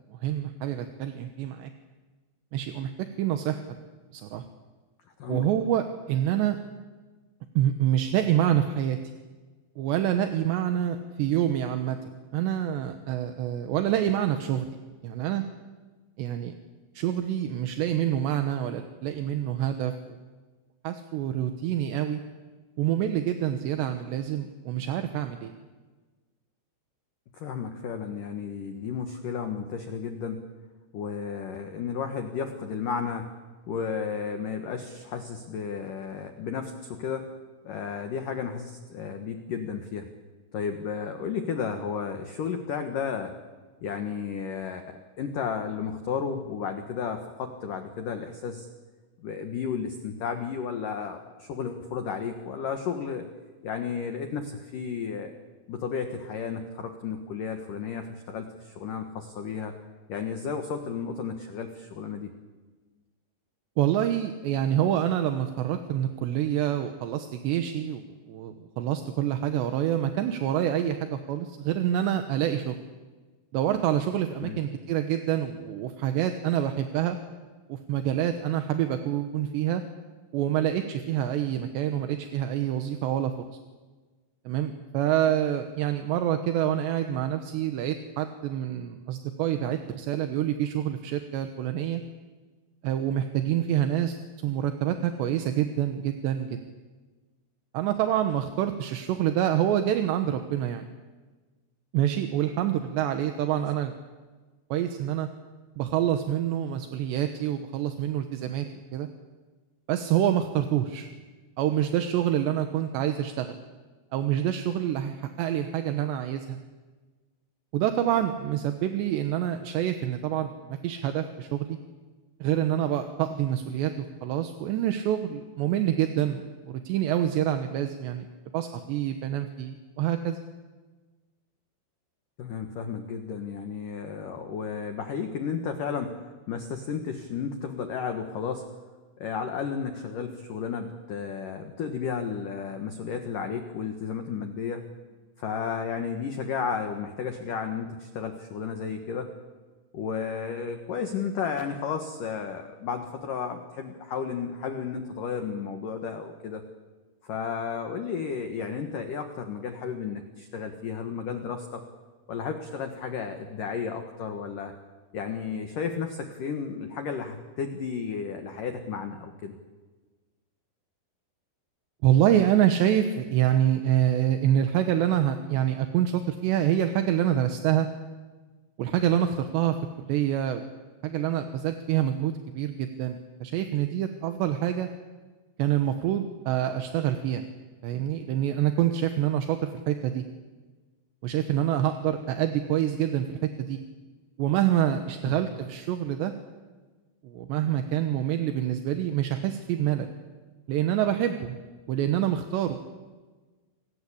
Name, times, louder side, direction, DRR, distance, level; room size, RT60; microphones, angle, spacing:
voice 1, 0.1-1.7 2.5-2.9 3.2-3.6 4.1-4.4 5.3-6.6 7.6-9.0 9.8-12.0 12.3-14.7 15.0-15.4 16.2-16.5 16.9-20.2 20.8-22.2 22.8-25.5 63.8-72.8 73.5-77.2 77.7-79.8 80.3-83.3 84.5-92.0 92.8-96.6 97.7-100.8 101.9-103.9 104.7-105.3 105.8-108.7 108.9-109.1 109.9-111.1 111.6-113.6 114.1-116.6 117.7-121.8 122.4-126.4 126.7-128.3 128.5-130.4 172.0-177.9 178.8-180.6 181.0-184.9 185.6-187.4 187.8-190.2 191.2-193.8 194.4-196.3 197.2-200.1 200.7-201.6 201.9-202.8, right 11 dB, 70° right, 7 dB, 2.9 m, -26 dB
voice 2, 27.3-30.4 30.9-33.3 33.7-37.2 37.6-40.1 40.5-43.3 43.8-48.7 49.2-53.3 53.6-55.3 55.7-59.7 60.1-62.3 74.4-74.6 103.5-103.7 132.4-138.7 139.2-144.8 145.4-149.3 149.9-156.6 157.2-161.8 162.3-164.7 165.1-169.6 195.2-195.4, left 6 dB, 70° left, 6 dB, 2.1 m, -33 dB
28.5 x 19.5 x 8.6 m, 1.3 s
omnidirectional pair, 6.0 m